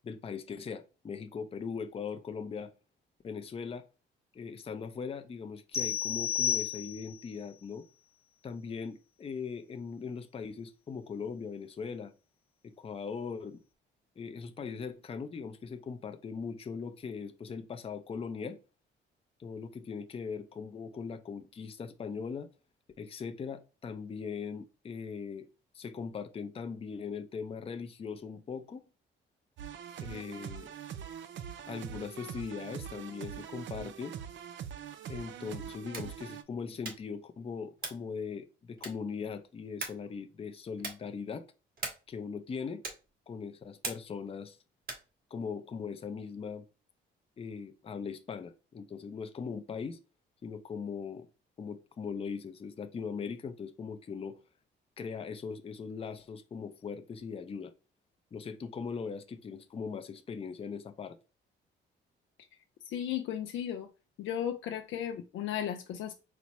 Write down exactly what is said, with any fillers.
del país que sea, México, Perú, Ecuador, Colombia, Venezuela, eh, estando afuera, digamos que hay como, como esa identidad, ¿no? También eh, en, en los países como Colombia, Venezuela, Ecuador, eh, esos países cercanos, digamos que se comparte mucho lo que es pues el pasado colonial, todo lo que tiene que ver como con la conquista española, etcétera. También eh, se comparten también el tema religioso un poco. eh, Algunas festividades también se comparten. Entonces, digamos que ese es como el sentido como, como de, de comunidad y de, solari- de solidaridad que uno tiene con esas personas como, como esa misma eh, habla hispana. Entonces no es como un país, sino como, como, como lo dices, es Latinoamérica, entonces como que uno crea esos, esos lazos como fuertes y de ayuda. No sé tú cómo lo veas, que tienes como más experiencia en esa parte. Sí, coincido. Yo creo que una de las cosas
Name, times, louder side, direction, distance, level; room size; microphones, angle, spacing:
voice 1, 0.0-2.7 3.2-3.9 4.3-7.9 8.4-12.1 12.6-13.6 14.2-18.6 19.4-22.5 23.0-25.5 25.7-28.8 30.0-30.7 31.7-34.2 35.1-41.5 42.1-42.8 43.3-44.6 45.3-46.6 47.4-50.0 50.4-51.3 51.6-54.4 55.0-57.7 58.3-61.2, left 5 dB, 30° left, 0.5 m, -40 dB
sound 1, 5.7-7.3, left 9 dB, 5° right, 1.0 m, -32 dB
sound 2, 29.6-36.4, right 9 dB, 70° right, 0.5 m, -43 dB
sound 3, 35.8-36.2 36.8-37.2 37.8-38.1 38.8-39.2 39.8-40.1 40.8-41.1 41.8-42.2 42.8-43.2 43.8-44.2 44.8-45.2, right 3 dB, 50° right, 1.6 m, -41 dB
voice 2, 62.9-63.9 64.2-66.1, left 10 dB, 80° left, 0.5 m, -35 dB
4.2 x 2.0 x 4.5 m
cardioid pair, 90°, 20 cm